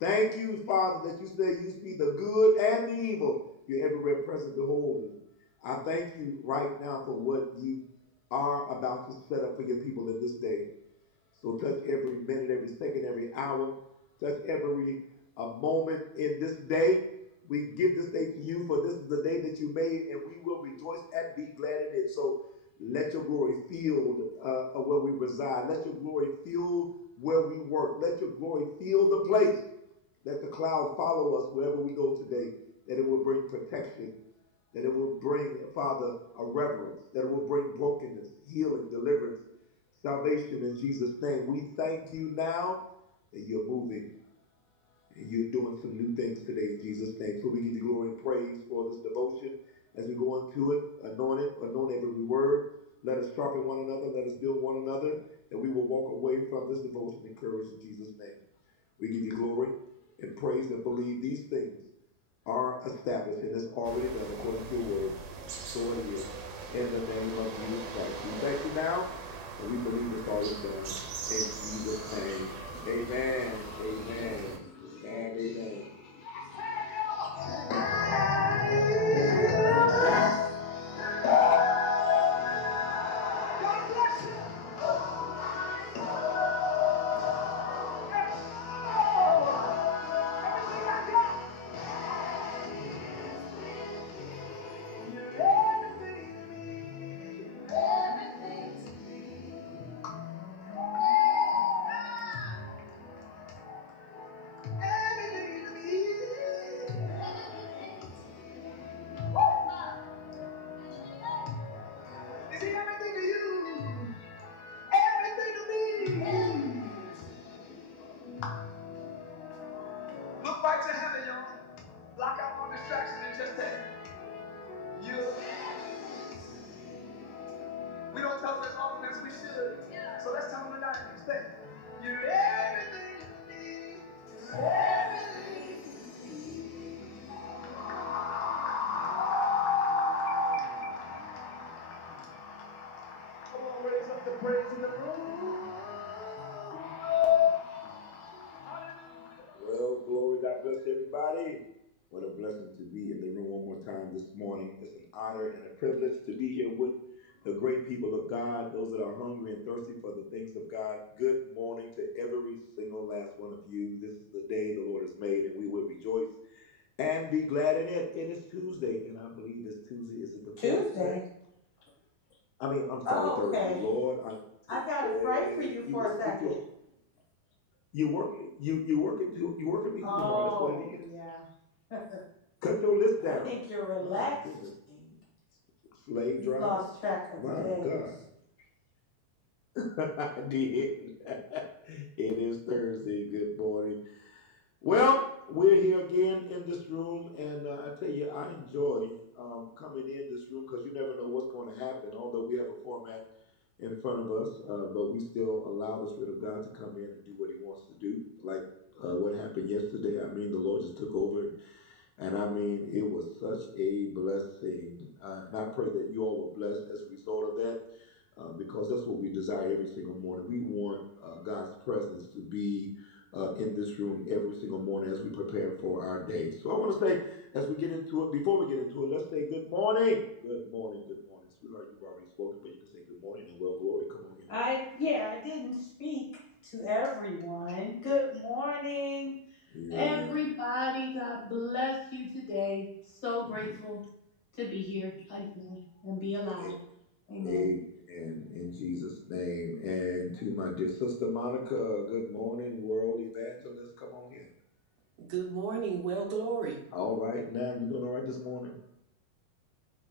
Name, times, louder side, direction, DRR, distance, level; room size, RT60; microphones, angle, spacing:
voice 1, 0.0-3.3 3.7-5.2 5.6-7.8 8.3-10.6 11.4-13.7 14.2-14.9 15.4-17.0 17.4-22.3 22.8-26.9 27.2-29.6 30.2-32.5 32.9-34.1 34.7-39.3 40.0-42.8 43.3-44.1 45.2-49.5 49.9-52.6 53.0-55.2 55.5-58.3 59.0-59.7 60.2-61.8 62.5-65.1 65.7-66.3 66.7-69.1 69.6-151.6 152.1-156.9 157.4-166.3 167.0-170.8 171.0-171.2 172.6-174.4 175.0-176.1 176.4-176.6 177.9-181.0 182.6-183.5 184.0-184.7 186.1-186.8 187.4-188.1 189.7-194.0 194.3-194.4 194.8-195.2 195.5-203.2 203.8-208.2 208.4-208.6 209.0-211.8 212.2-217.7 218.4-232.8 233.1-234.5 239.7-240.3 243.5-243.7 246.6-246.7 247.4-247.8 248.1-254.5 256.9-258.7, left 4 dB, 80° left, 0 dB, 1.7 m, -32 dB
sound 1, 63.8-74.6, right 5 dB, 90° right, 2.5 m, -41 dB
voice 2, 170.6-171.2 173.0-173.8 174.7-176.5 180.0-181.4 181.9-182.2 183.4-184.5 184.9-185.1 186.4-188.0 234.5-236.3 236.7-239.3 239.9-242.9 243.2-244.0 244.6-246.8 247.3-247.7, left 3 dB, 50° left, -4 dB, 1.7 m, -33 dB
voice 3, 255.2-256.8, right 6 dB, 70° right, -2 dB, 2.0 m, -33 dB
5.9 x 3.7 x 2.2 m, 0.78 s
omnidirectional pair, 4.0 m